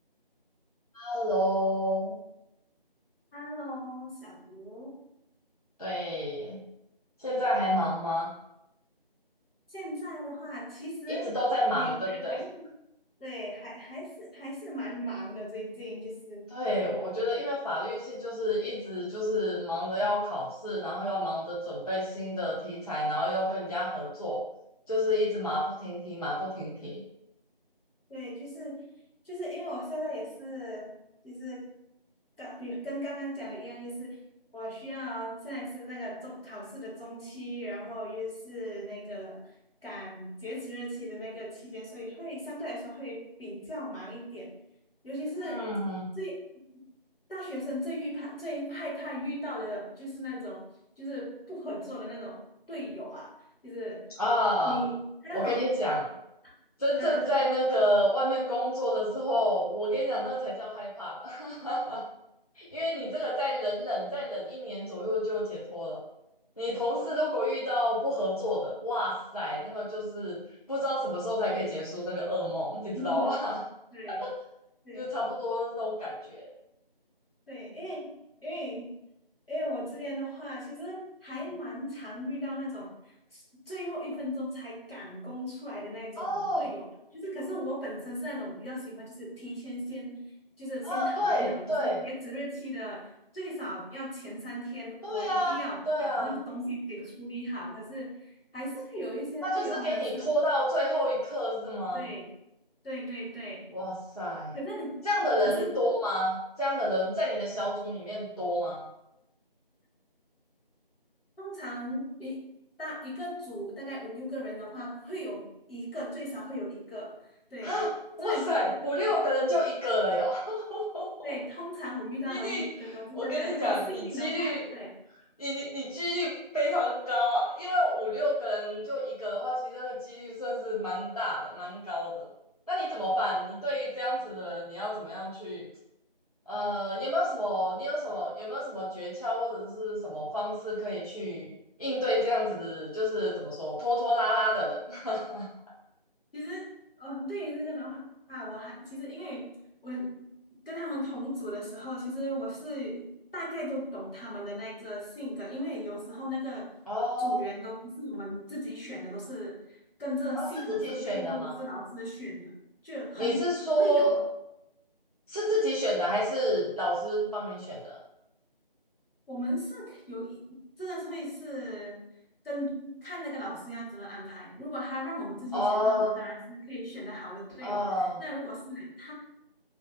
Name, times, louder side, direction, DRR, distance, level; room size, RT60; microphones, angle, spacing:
voice 1, 0.9-2.1 5.8-6.6 7.2-8.3 11.1-12.4 16.5-24.4 24.9-27.0 45.4-46.1 54.2-54.9 55.3-56.1 56.8-62.0 62.6-66.0 66.6-70.4 70.7-73.6 74.1-74.3 74.9-76.5 86.2-86.7 90.8-92.0 95.0-96.4 99.4-102.1 103.7-104.5 105.0-108.8 117.6-117.9 118.2-121.1 122.3-122.7 123.1-124.6 125.4-132.3 132.7-135.6 136.5-141.5 141.8-145.5 156.9-157.4 160.3-161.5 163.2-164.1 165.3-168.0 175.5-176.1 177.6-178.2, equal, 40° left, -7 dB, 0.4 m, -29 dB
voice 2, 3.3-5.0 9.7-11.3 11.7-12.6 13.2-16.4 16.8-17.2 28.1-28.8 29.2-30.9 31.2-31.7 32.4-34.2 34.5-39.4 39.8-44.5 45.0-45.6 46.1-46.3 47.3-50.6 51.0-52.4 52.7-53.3 53.6-54.0 54.6-55.7 57.0-57.2 72.9-73.4 73.9-74.2 74.8-75.1 77.5-78.1 78.4-78.8 79.5-86.8 87.1-90.2 90.6-100.3 101.9-102.2 102.8-103.6 104.5-105.0 105.4-105.7 111.4-112.4 112.8-117.1 117.5-117.7 118.2-118.8 121.2-124.9 146.3-146.7 147.0-148.0 148.3-149.5 149.8-150.2 150.7-153.0 153.3-156.7 157.2-162.5 162.8-163.4 163.8-164.1 169.3-170.4 170.8-172.0 172.4-177.9 178.2-179.1, equal, 75° left, -5 dB, 1.2 m, -37 dB
2.4 x 2.2 x 2.3 m, 0.84 s
figure-of-eight pair, 170°, 29 cm